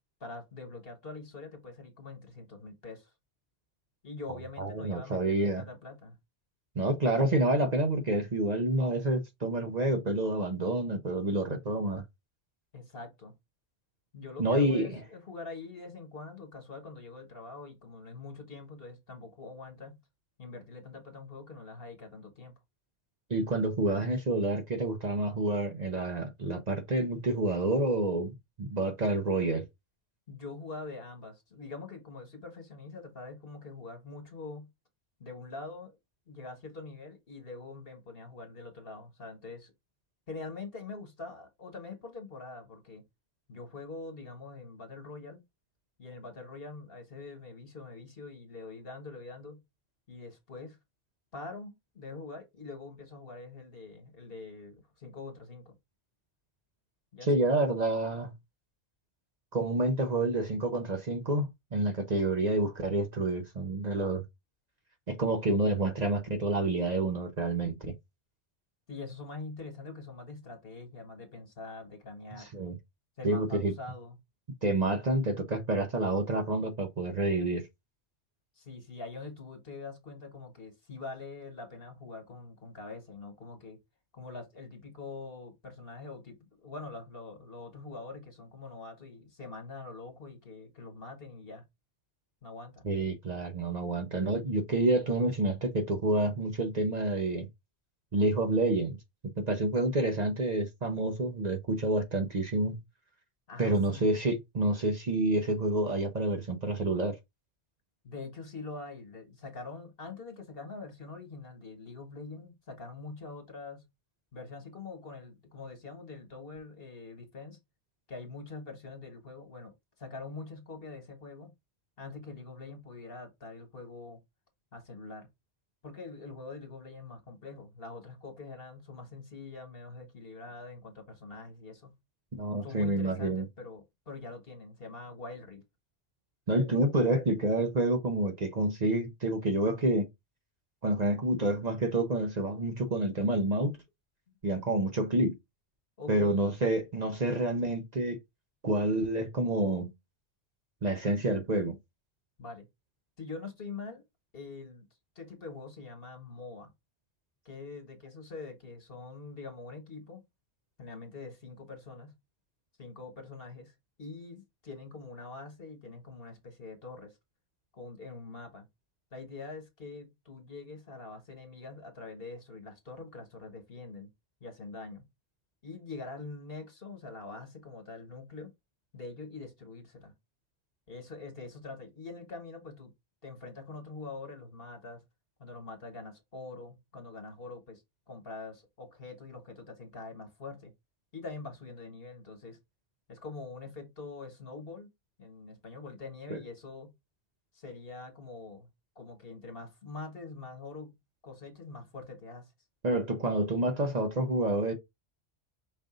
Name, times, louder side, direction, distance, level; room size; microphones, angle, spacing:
voice 1, 0.2-3.1 4.0-6.1 12.7-13.3 14.1-20.0 20.4-22.5 30.3-34.7 35.2-36.0 36.3-39.7 40.3-43.0 43.5-45.4 46.0-49.6 50.1-50.8 51.3-55.7 57.1-57.5 68.9-72.5 73.2-74.2 78.6-83.8 84.1-91.6 92.4-92.8 103.5-104.2 108.0-113.9 114.3-117.6 118.1-119.7 120.0-121.5 122.0-124.2 124.7-125.3 125.8-131.9 132.6-135.6 146.0-146.4 152.4-152.7 153.2-154.0 154.3-154.9 155.1-156.7 157.4-160.2 160.8-162.2 162.8-163.7 164.0-167.2 167.7-168.7 169.1-174.1 174.4-175.1 175.6-178.5 178.9-180.1 180.9-182.9 183.2-185.0 185.4-187.8 188.1-190.7 191.1-192.6 193.1-194.9 195.2-196.9 197.5-198.7 198.9-201.0 201.2-202.5, left 3 dB, 60° left, 1.6 m, -44 dB
voice 2, 4.6-5.6 6.8-12.0 14.4-15.0 23.3-29.7 57.3-58.4 59.5-64.2 65.1-68.0 72.4-72.8 73.2-73.7 74.6-77.7 92.8-97.5 98.1-99.0 99.4-102.8 103.6-107.2 132.4-133.4 136.5-140.1 140.8-143.8 144.4-145.4 146.1-148.2 148.6-149.9 150.8-151.8 196.3-196.4 202.8-204.7, right 2 dB, 40° right, 0.8 m, -28 dB
5.4 x 2.6 x 3.7 m
omnidirectional pair, 1.1 m